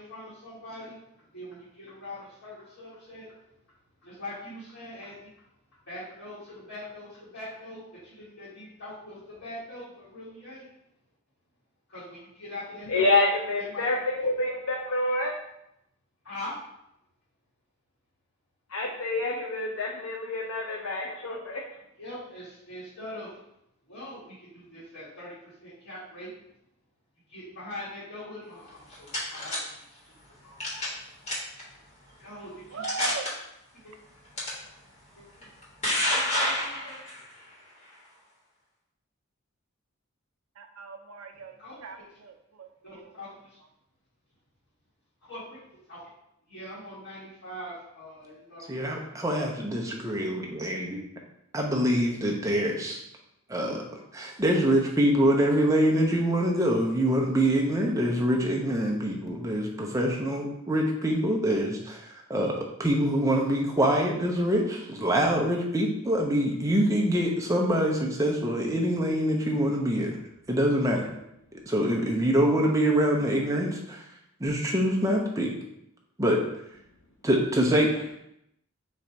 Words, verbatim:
front of somebody, then when you get around a certain subset, just like you were saying, Andy, back goes to the back goes to the back goes that you didn't that you thought was the back goes, but really ain't. Because when you get out there, it had to be seventy percent on. Huh? I say yeah, because there's definitely another back choice. Yep, it's, instead of, well, we can do this at thirty percent cap rate, you get behind that door with, oh, I'm so tired. Oh, did you Uh-oh, Mario, you oh, no, talking to corporate, talking. Yeah, I'm on ninety-five. Uh, See, I, I would have to disagree with you, Andy. I believe that there's uh, there's rich people in every lane that you want to go. If you want to be ignorant, there's rich, ignorant people. There's professional rich people. There's uh, people who want to be quiet that's rich. There's loud rich people. I mean, you can get somebody successful in any lane that you want to be in. It doesn't matter. So if, if you don't want to be around the ignorance, just choose not to be. But to to say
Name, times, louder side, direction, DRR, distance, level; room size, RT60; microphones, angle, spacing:
voice 1, 0.0-3.3 4.0-5.3 5.9-10.7 11.9-13.1 13.6-13.8 14.2-14.3 16.2-16.6 22.0-23.4 23.9-26.3 27.3-30.2 30.4-30.9 32.2-33.1 33.8-33.9 35.2-35.5 35.9-37.0 41.6-42.2 42.8-43.6 45.2-45.6 45.9-46.1 46.5-49.2, left 1 dB, 65° left, -11 dB, 1.6 m, -43 dB
voice 2, 12.9-15.3 18.7-21.6, left 2 dB, 80° left, 0 dB, 0.6 m, -27 dB
sound 1, 28.7-29.6 30.6-31.0 31.3-31.6 32.3-32.4 32.8-33.3 34.4-34.5 35.4-37.2, left 1 dB, 30° left, 1.3 m, -28 dB
voice 3, 32.7-33.3 40.6-41.6 41.8-43.0, right 4 dB, 80° right, 5 dB, 0.5 m, -39 dB
voice 4, 48.7-51.0 51.5-53.0 53.5-70.2 70.5-71.1 71.5-74.0 74.4-75.5 76.2-76.4 77.2-78.2, equal, 15° right, 0 dB, 0.5 m, -25 dB
4.1 x 2.5 x 4.4 m, 0.79 s
head